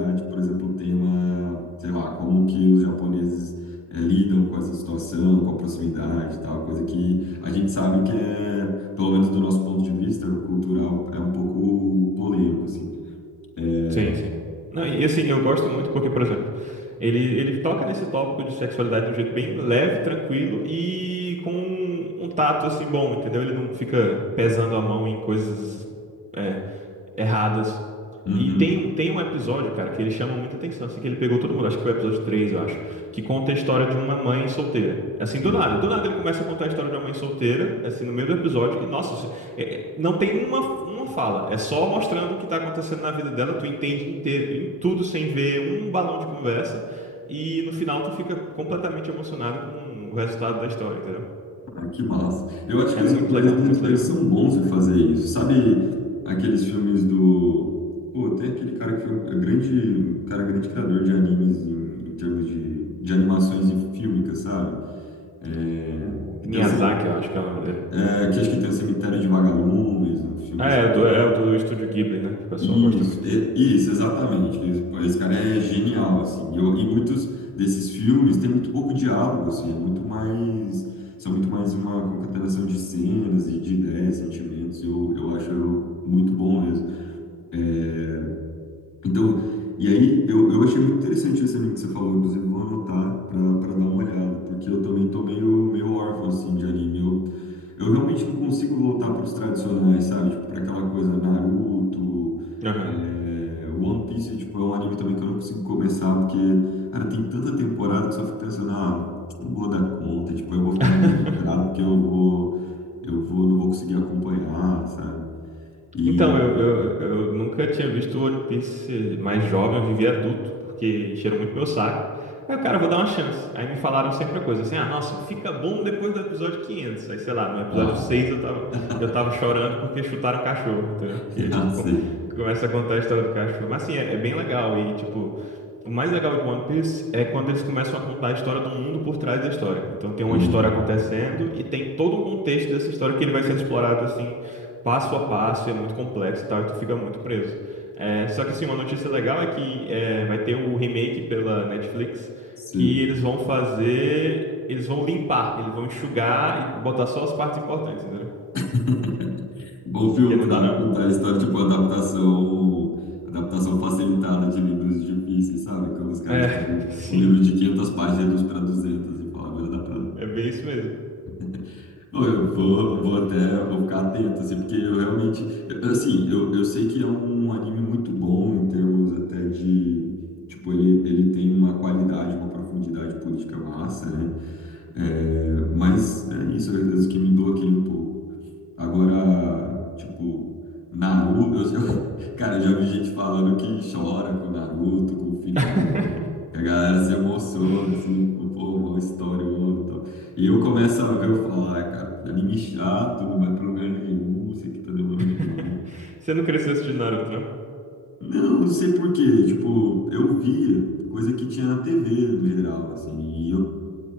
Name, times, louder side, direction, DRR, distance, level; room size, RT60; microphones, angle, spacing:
voice 1, 0.0-3.6 3.9-12.9 13.6-14.1 28.3-28.8 35.4-35.6 51.8-57.8 58.1-64.8 65.4-67.0 67.9-70.8 72.6-87.2 87.5-88.4 89.0-102.5 102.8-109.1 109.4-112.6 113.0-115.3 115.9-116.4 127.7-128.1 128.7-129.1 131.1-132.2 140.3-140.7 152.7-153.0 158.5-170.2 171.4-171.9 172.1-180.2 180.5-188.2 188.8-190.5 190.9-196.1 196.5-205.8 208.2-213.6, left 2 dB, 40° left, 0 dB, 3.4 m, -22 dB
voice 2, 13.9-14.2 14.7-25.8 26.3-26.8 27.2-27.8 28.3-51.2 52.9-54.0 66.0-67.8 70.6-73.2 102.6-102.9 110.8-111.1 116.1-120.4 120.8-131.5 132.3-135.6 135.8-152.5 152.8-154.4 154.7-158.3 160.3-160.7 166.3-167.2 170.2-170.9 195.5-196.2 197.6-197.9 205.4-205.5 205.9-207.5, equal, 15° right, 0 dB, 1.3 m, -24 dB
29.5 x 9.9 x 3.1 m, 2.5 s
wide cardioid pair, 105°, 43 cm